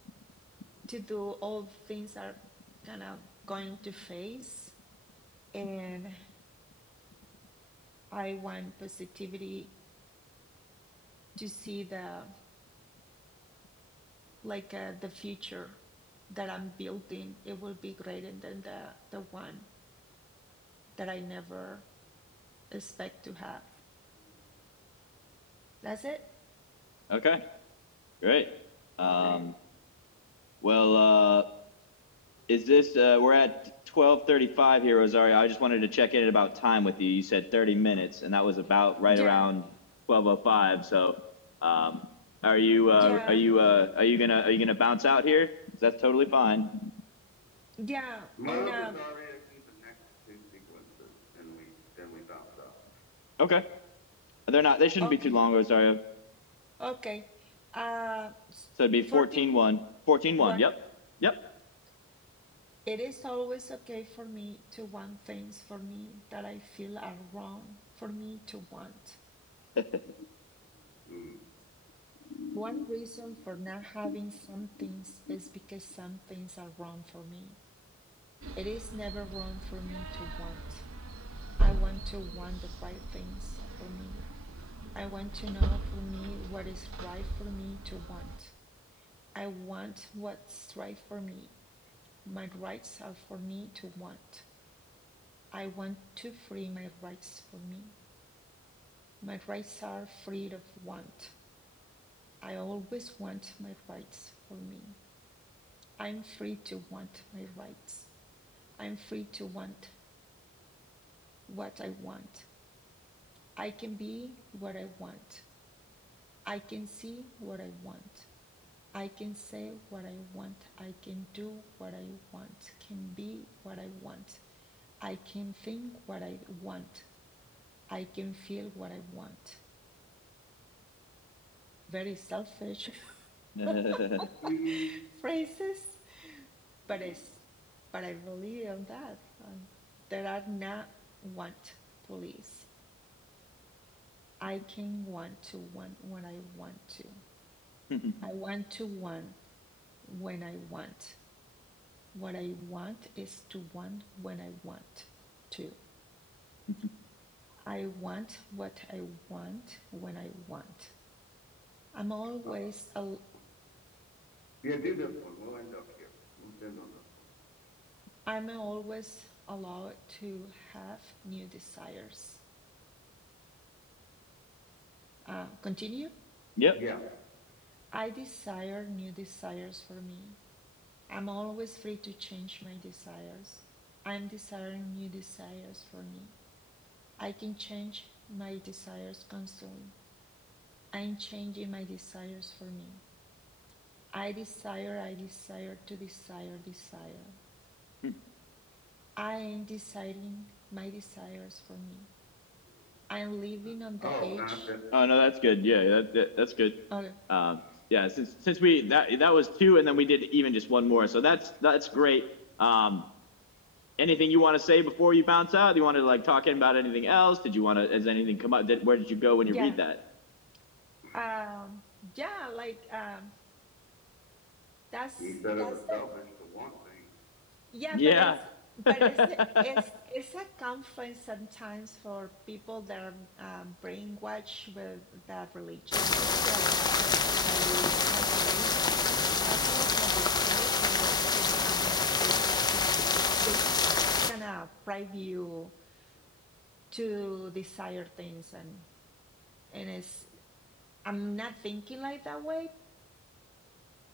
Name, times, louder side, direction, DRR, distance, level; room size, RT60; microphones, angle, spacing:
voice 1, 0.9-2.4 2.8-4.7 5.5-6.3 8.1-9.7 11.4-12.4 14.4-15.8 16.3-19.6 21.0-21.8 22.7-23.6 25.8-26.2 39.0-39.5 42.9-43.5 47.8-48.9 55.0-55.4 56.8-58.7 59.0-59.6 60.4-60.6 62.9-69.2 72.5-77.6 78.6-80.9 81.6-84.2 84.9-88.5 89.3-91.5 92.3-94.4 95.5-97.9 99.2-101.3 102.4-104.9 106.0-108.1 108.8-109.9 111.5-112.5 113.6-115.4 116.4-118.3 118.9-124.4 125.0-127.1 127.9-129.6 131.9-133.3 133.7-136.5 136.9-137.4 137.9-139.7 140.1-140.9 141.2-141.8 142.1-142.7 144.4-147.2 148.2-149.3 150.1-151.2 152.1-155.1 155.5-155.8 157.7-160.9 161.9-163.2 168.3-172.4 175.2-176.1 177.9-180.4 181.1-183.6 184.0-186.3 187.2-189.9 190.9-193.0 194.1-197.4 199.2-202.1 203.1-204.7 206.9-207.2 219.4-219.8 221.1-223.3 224.9-225.2 225.6-226.0 227.7-228.3 228.9-242.7 243.4-243.6 244.3-245.7 246.0-246.1 246.9-248.8 249.7-250.3 251.0-252.7, equal, 5° right, 9 dB, 0.8 m, -42 dB
voice 2, 27.1-27.4 28.2-28.4 29.0-29.5 30.6-31.4 32.5-33.5 33.9-39.6 40.1-41.1 41.6-42.0 42.4-45.5 45.8-46.9 53.4-53.6 54.5-56.0 58.8-59.8 60.1-60.7 61.2-61.3 69.8-69.9 72.4-72.8 133.6-134.1 147.9-148.1 176.6-176.7 198.0-198.1 204.9-206.7 207.3-207.6 207.9-212.2 212.6-213.0 214.0-219.9 227.9-228.3 228.9-229.3 229.6-229.7, left 4 dB, 70° left, 14 dB, 0.7 m, -24 dB
voice 3, 48.4-49.9 50.3-51.7 52.0-52.8 71.0-71.4 134.4-134.9 137.0-137.1 164.6-166.1 166.4-167.2 176.7-177.0 202.7-202.9 204.0-204.8 221.0-221.2 225.2-227.1, equal, 45° left, 7 dB, 5.0 m, -39 dB
sound 1, 78.4-88.4, right 1 dB, 80° right, 1.3 m, -35 dB
sound 2, 235.9-244.3, left 4 dB, 20° left, 1.1 m, -27 dB
29.0 x 17.5 x 6.6 m, 0.84 s
head